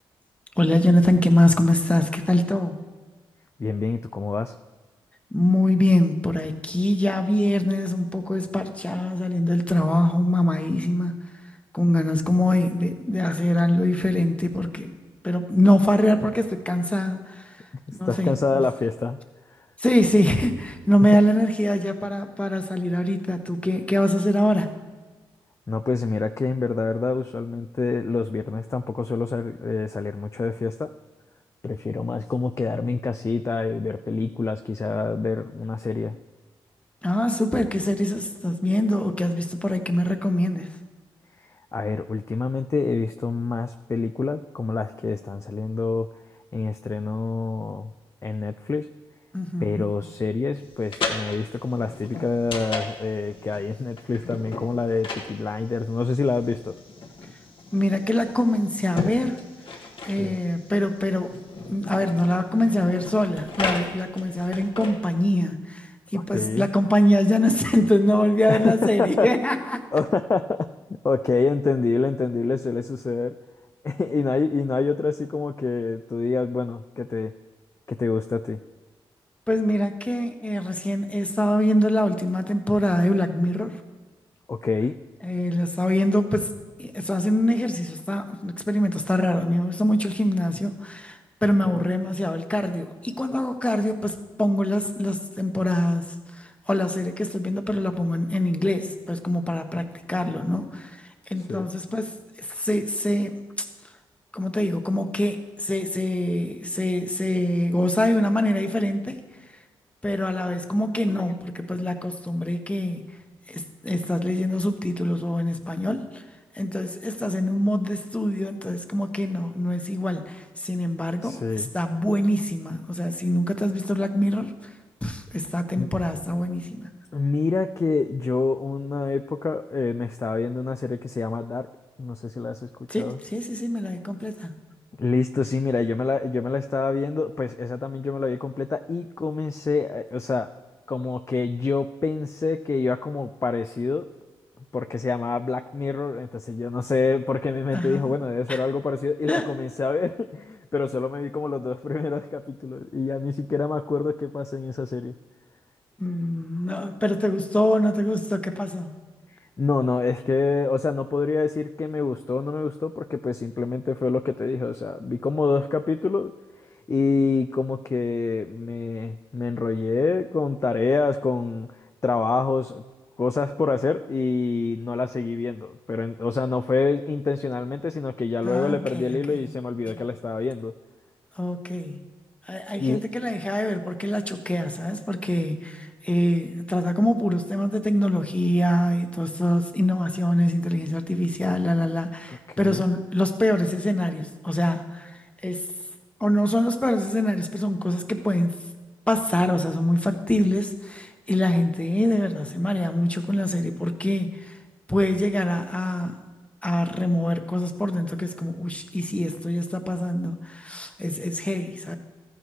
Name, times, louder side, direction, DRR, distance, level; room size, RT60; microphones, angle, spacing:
voice 1, 0.6-2.8 5.3-11.2 11.7-14.9 15.2-17.6 18.0-18.6 19.8-24.7 37.0-40.8 49.3-49.8 57.7-59.4 60.0-61.3 61.7-69.9 79.5-83.8 85.2-86.5 86.8-102.1 102.4-103.7 104.3-109.2 110.0-113.1 113.5-116.2 116.5-124.5 125.0-126.9 132.9-134.6 147.7-148.1 148.5-148.6 149.3-149.5 156.0-158.9 178.4-179.5 179.9-180.0 181.4-182.0 182.5-195.7 196.2-198.6 199.1-204.6 204.9-206.2 206.6-212.0, left 1 dB, 15° left, 6 dB, 1.2 m, -24 dB
voice 2, 3.6-4.5 17.9-19.2 25.7-30.9 31.6-36.2 41.7-46.1 46.5-47.9 48.2-48.9 49.6-56.7 60.0-60.4 66.1-66.7 68.5-68.7 69.0-69.3 69.9-70.7 71.0-73.3 73.8-77.3 77.9-78.6 84.5-84.9 91.6-91.8 101.4-101.7 121.2-121.7 125.8-125.9 127.1-131.7 132.0-132.7 133.0-133.2 135.0-140.5 140.9-144.0 144.7-155.1 159.6-166.3 166.9-171.7 172.0-172.8 173.2-180.7 182.8-183.0 192.3-192.9, left 4 dB, 30° left, 9 dB, 0.4 m, -26 dB
sound 1, 50.7-65.3, left 3 dB, 60° left, 1.6 m, -35 dB
13.5 x 9.6 x 3.2 m, 1.3 s
supercardioid pair, 55°, 10 cm